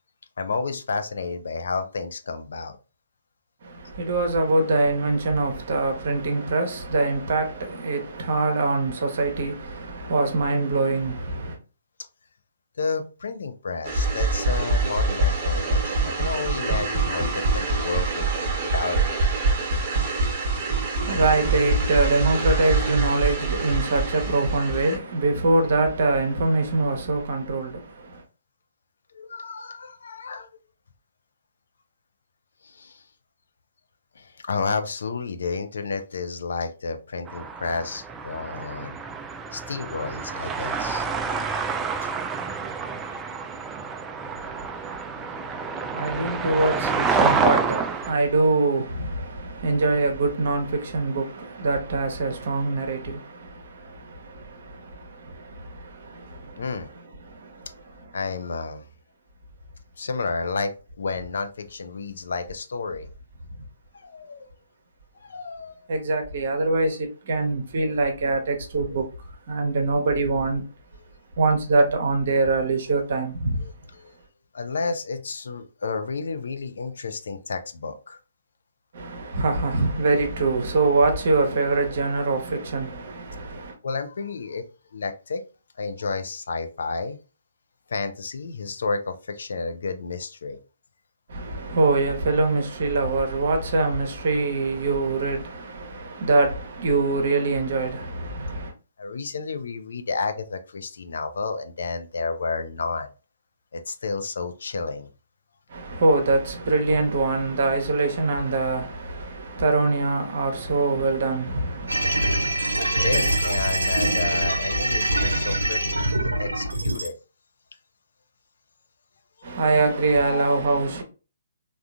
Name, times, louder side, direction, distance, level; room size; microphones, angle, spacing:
voice 1, 0.4-2.8 12.8-19.1 29.1-30.5 32.6-33.0 34.2-39.0 39.5-41.0 42.0-42.1 43.1-43.2 56.6-56.9 58.1-58.8 60.0-63.1 63.9-64.5 65.2-65.8 67.8-67.9 68.9-69.0 73.6-73.7 74.0-74.1 74.5-78.2 83.8-84.6 84.9-85.4 85.8-87.2 87.9-90.6 99.0-103.1 103.7-105.1 113.0-117.1 120.2-120.6, left 4 dB, 65° left, 0.4 m, -31 dB
voice 2, 3.6-11.6 21.0-28.2 44.2-58.1 63.6-63.7 65.9-69.1 69.5-70.6 71.4-73.6 78.9-83.8 91.3-98.7 105.7-112.0 119.4-121.0, right 3 dB, 55° right, 0.8 m, -24 dB
sound 1, 13.8-25.0, right 3 dB, 30° right, 1.0 m, -25 dB
sound 2, 37.3-48.1, right 5 dB, 15° right, 0.3 m, -28 dB
sound 3, 111.9-117.1, right 1 dB, 90° right, 0.6 m, -24 dB
3.6 x 2.3 x 2.3 m
figure-of-eight pair, 130°, 0 cm